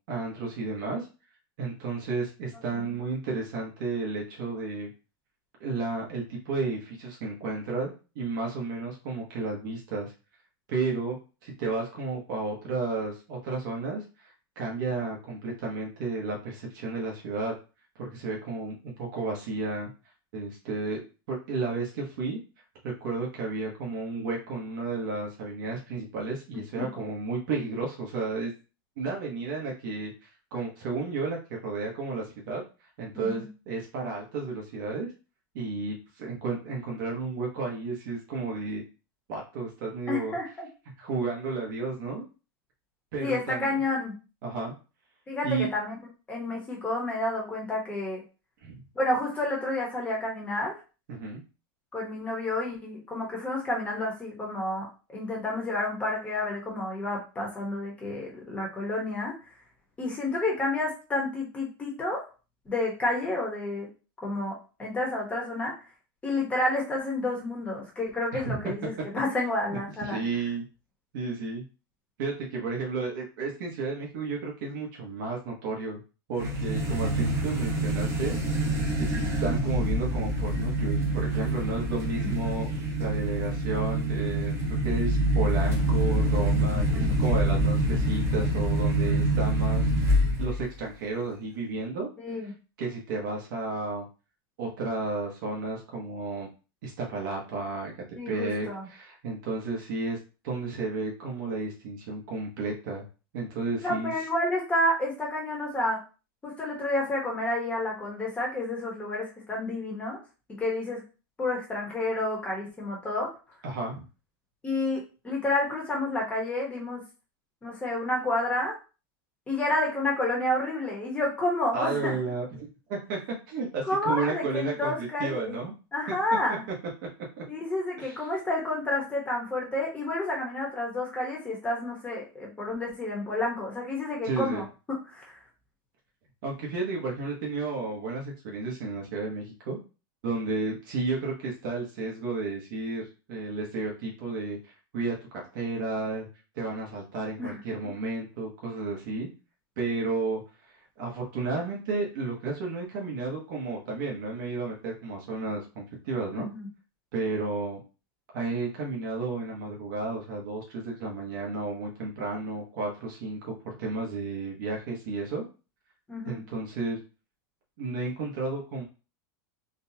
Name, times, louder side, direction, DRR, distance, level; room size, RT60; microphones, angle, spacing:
voice 1, 0.1-1.1 1.6-4.9 5.6-10.1 10.7-14.3 14.6-17.5 17.9-19.9 20.3-22.4 22.8-28.5 29.0-32.6 33.0-35.1 35.5-38.8 39.3-40.4 41.0-42.2 43.1-43.7 44.4-44.7 45.4-45.7 48.6-48.8 51.1-51.4 68.3-68.6 69.7-69.8 70.0-70.6 71.1-71.6 72.2-76.0 76.3-78.4 78.9-82.7 83.0-84.5 84.8-89.9 90.4-92.1 92.8-94.1 94.6-96.5 96.8-97.9 98.3-100.2 100.4-103.0 103.3-104.1 113.6-114.0 121.7-123.2 123.5-125.7 126.1-126.2 126.5-126.6 127.4-127.5 128.0-128.2 134.2-134.6 136.4-139.8 140.2-146.3 146.6-149.3 149.8-150.4 151.0-156.5 157.1-157.8 158.3-165.4 166.2-167.0 167.8-168.8, right 3 dB, 60° right, -2 dB, 1.1 m, -32 dB
voice 2, 33.1-33.5 40.1-40.7 43.2-44.1 45.3-46.0 46.3-48.2 48.9-50.8 51.9-59.3 60.0-62.2 62.6-63.9 64.2-65.7 66.2-70.2 82.2-82.3 86.7-87.1 89.1-89.2 92.2-92.5 98.1-98.9 103.8-106.0 106.4-110.2 110.5-111.0 111.4-113.3 114.6-117.0 117.6-118.7 119.5-122.2 123.8-125.6 125.9-126.6 127.5-135.4 147.4-147.6 156.3-156.7 166.1-166.4, left 2 dB, 10° left, -2 dB, 1.0 m, -30 dB
sound 1, 76.4-90.6, right 1 dB, 20° right, 0.8 m, -26 dB
3.9 x 2.3 x 2.7 m, 0.33 s
supercardioid pair, 160°, 12 cm